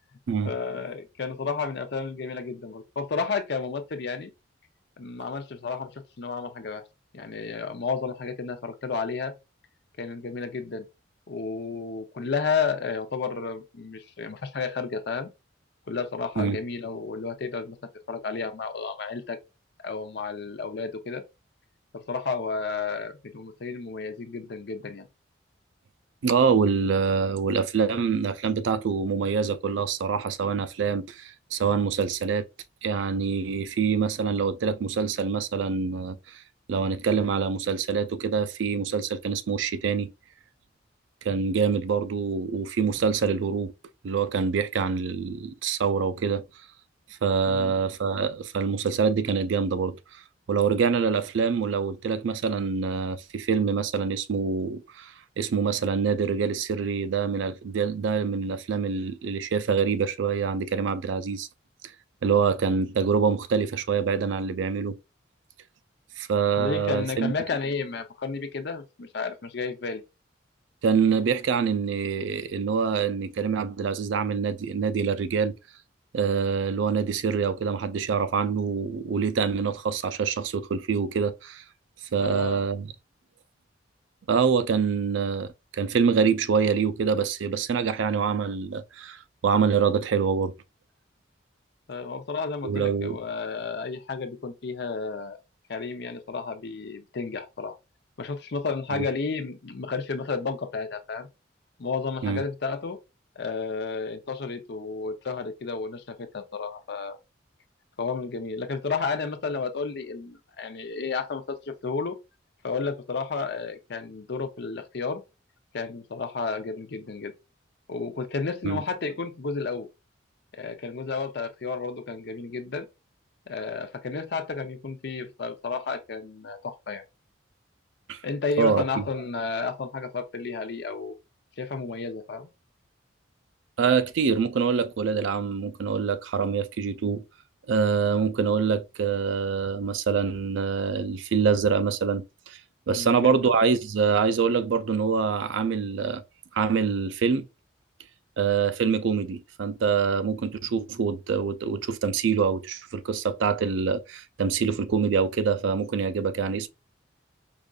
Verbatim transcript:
إمم. فكان صراحة من الأفلام الجميلة جدًا برضه. فبصراحة كممثل يعني ما عملش بصراحة ما شُفتش إن هو عمل حاجة وحشة، يعني معظم الحاجات اللي أنا اتفرّجت له عليها كانت جميلة جدًا، وكلّها آآ يعتبر مش ما فيهاش حاجة خارجة فاهم، كلّها بصراحة إمم. جميلة واللي هو تقدر مثلًا تتفرّج عليها مع مع عيلتك أو مع الأولاد وكده، فبصراحة هو من الممثلين المميزين جدًا، جدًا يعني. آه، وال والأفلام الأفلام بتاعته مميزة كلها الصراحة، سواء أفلام سواء مسلسلات. يعني في مثلا لو قلت لك مسلسل مثلا، لو هنتكلم على مسلسلات وكده، في مسلسل كان اسمه وش تاني، كان جامد برضو. وفي مسلسل الهروب اللي هو كان بيحكي عن الثورة وكده. ف... إمم. ف... فالمسلسلات دي كانت جامدة برضو. ولو رجعنا للأفلام، ولو قلت لك مثلا في فيلم مثلا اسمه اسمه مثلا نادي الرجال السري، ده من الف- ده ده من الأفلام اللي شايفها غريبة شوية عند كريم عبد العزيز، اللي هو كان تجربة مختلفة شوية بعيدا عن اللي بيعمله. ليه كان كان ففيلم بيحكي عن إيه؟ ما فكّرني بيه كده بس مش عارف مش جاي في بالي. كان بيحكي عن ان ان هو ان كريم عبد العزيز ده عامل نادي نادي للرجال، آه، اللي هو نادي سري او كده محدش يعرف عنه، وليه تأمينات خاصة عشان الشخص يدخل فيه وكده. ف آه. فهو كان كان فيلم غريب شوية ليه وكده، بس بس نجح يعني، وعمل وعمل إيرادات حلوة برضه. آآ هو بصراحة زي ما قُلت لك ولو هو أي حاجة بيكون فيها كريم يعني صراحة بي بتنجح صراحة. ما شُفتش مثلًا حاجة ليه ما خدتش مثلًا الضجة بتاعتها فاهم؟ معظم مم. الحاجات بتاعته آآ انتشرت واتشهرت كده والناس شافتها بصراحة، ف فهو من الجميل. لكن بصراحة أنا مثلًا لو هتقول لي ال يعني إيه أحسن مسلسل شُفته له، فاقول لك بصراحة آآ كان دوره في الاختيار كان بصراحة جميل جدًا، جدًا. وكنت كان نِفْسي إن هو مم. حتى يكون في الجزء الأول. آآ كان الجزء الأول بتاع الاختيار برضه كان جميل جدًا. آآ فكان نِفْسي حتى كان يكون في بص بصراحة كان تحفة يعني. أنت إيه اه مثلًا اكيد. أحسن أحسن حاجة اتفرجت ليها ليه أو شايفها مميزة فاهم؟ آه كتير، ممكن اقول لك ولاد العم، ممكن اقول لك حرامية في كي جي اتنين، آه ممكن اقول لك آه مثلا آه الفيل الازرق مثلا. بس انا إمم، برضو جميل. عايز آه عايز اقول لك برضو ان هو عامل آه عامل فيلم، آه فيلم كوميدي. فانت ممكن تشوفه وت- وت- وتشوف تمثيله، او تشوف القصة بتاعت ال- تمثيله في الكوميدي او كده، فممكن يعجبك يعني. اسمه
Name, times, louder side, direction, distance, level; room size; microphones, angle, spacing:
voice 1, 0.4-4.3 5.0-6.8 7.1-9.3 10.0-10.9 11.3-15.3 15.9-17.8 18.1-19.4 19.8-21.2 21.9-25.1 47.5-47.7 66.6-70.0 82.2-82.6 91.9-95.4 95.7-97.7 98.2-101.3 101.8-103.0 103.4-107.2 108.0-111.6 111.8-112.2 112.6-115.2 115.7-117.3 117.9-119.9 120.5-122.9 123.5-127.0 128.2-131.1 131.6-132.5 142.9-143.4, left 4 dB, 60° left, 0.6 m, -32 dB
voice 2, 26.2-32.4 32.8-36.4 36.7-40.1 41.2-43.7 44.0-46.4 47.2-50.0 50.5-61.5 62.2-65.0 66.2-67.3 70.8-75.5 76.1-81.6 82.1-82.9 84.3-85.5 85.7-90.5 92.6-93.2 98.9-99.1 102.2-102.4 118.6-118.8 128.1-128.2 128.6-128.8 133.8-137.2 137.7-142.6 142.9-146.2 146.5-147.5 148.4-156.7, right 6 dB, 80° right, 0.4 m, -25 dB
5.0 x 2.4 x 2.3 m
head